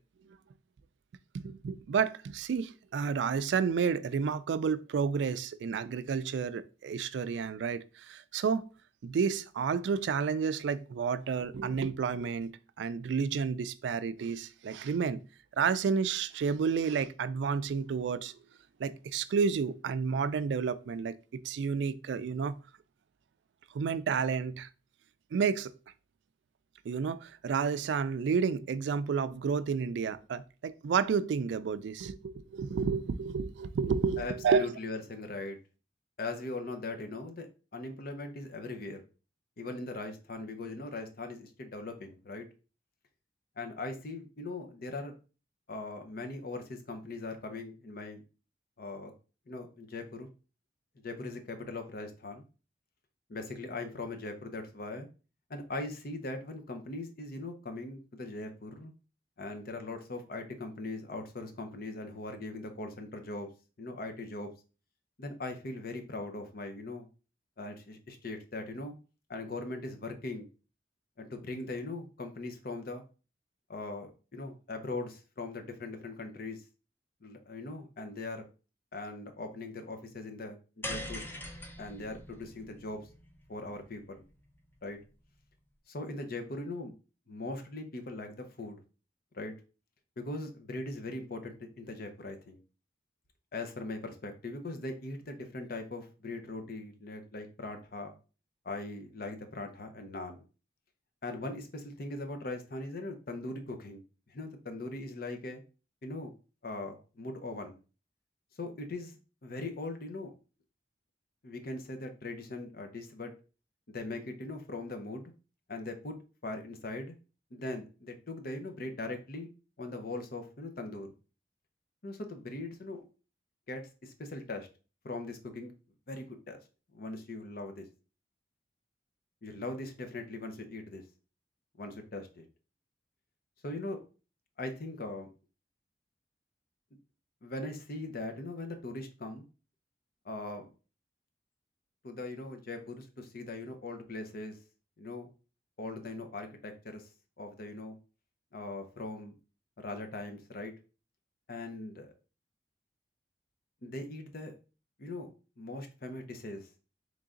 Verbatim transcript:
But see, uh, Rajasthan made remarkable progress in agriculture, history, and right. So this all through challenges like water, unemployment, and religion disparities like remain. Rajasthan is stably like advancing towards like exclusive and modern development. Like its unique, uh, you know, human talent makes you know Rajasthan leading example of growth in India. Uh, like what do you think about this? Absolutely, you are saying right. As we all know that, you know, the unemployment is everywhere, even in the Rajasthan, because, you know, Rajasthan is still developing, right? And I see, you know, there are uh, many overseas companies are coming in my, uh, you know, Jaipur. Jaipur is the capital of Rajasthan. Basically, I'm from Jaipur, that's why. And I see that when companies is, you know, coming to the Jaipur, and there are lots of I T companies, outsource companies, and who are giving the call center jobs, you know, I T jobs, then I feel very proud of my, you know, uh, sh- states that, you know, and government is working uh, to bring the, you know, companies from the, uh, you know, abroads from the different, different countries, l- you know, and they are and opening their offices in the Jaipur, and they are producing the jobs for our people, right? So in the Jaipur, you know, mostly people like the food, right? Because bread is very important in the Jaipur, I think, as from my perspective, because they eat the different type of bread roti like, like prantha. I like the prantha and naan. And one special thing is about Rajasthan is, you know, tandoori cooking. You know, the tandoori is like a, you know, uh, wood oven. So it is very old, you know, we can say the tradition uh, dish, but they make it, you know, from the wood, and they put fire inside. Then they took the, you know, bread directly on the walls of, you know, tandoor. You know, so the breeds, you know, gets special taste from this cooking. Very good taste. Once you love this, you love this definitely once you eat this, once you taste it. So you know, I think uh, when I see that, you know, when the tourists come uh, to the, you know, Jaipur to see the, you know, old places, you know, old the, you know, architectures of the, you know, uh, from Raja times, right? And they eat the, you know, most famous dishes,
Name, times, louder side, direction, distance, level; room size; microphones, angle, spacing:
voice 1, 1.3-8.6 9.0-12.5 12.8-15.2 15.6-18.3 18.8-22.6 23.7-24.7 25.3-25.7 26.9-34.7, right 6 dB, 85° right, 0.3 m, -30 dB
voice 2, 34.2-35.6 36.2-37.5 37.7-39.0 39.6-42.5 43.6-45.2 45.7-48.2 48.8-49.1 49.5-50.3 51.0-52.4 53.3-55.1 55.5-58.9 59.4-63.5 63.8-64.5 65.2-67.1 67.6-68.9 69.3-70.5 71.2-73.0 73.7-76.6 77.2-78.5 78.9-81.3 81.8-83.1 83.5-84.2 84.8-85.0 85.9-86.9 87.3-88.8 89.3-89.5 90.2-92.6 93.5-98.1 98.6-100.4 101.2-104.0 104.3-105.6 106.0-106.3 106.6-107.8 108.6-109.1 109.4-110.3 111.4-113.3 113.9-115.3 115.7-116.1 116.4-117.1 117.5-119.5 119.8-121.1 122.0-123.0 123.7-124.7 125.0-125.7 126.1-126.6 126.9-127.9 129.4-131.0 131.8-132.4 133.6-134.0 134.6-135.3 137.4-139.4 140.2-140.7 142.0-144.6 145.0-145.3 145.8-147.1 147.4-148.0 148.5-149.3 149.8-150.7 151.5-152.1 153.8-154.5 155.0-155.3 155.6-156.7, left 2 dB, 55° left, 0.8 m, -40 dB
sound 1, 80.8-85.2, left 1 dB, 10° left, 0.6 m, -44 dB
3.9 x 3.3 x 3.7 m
head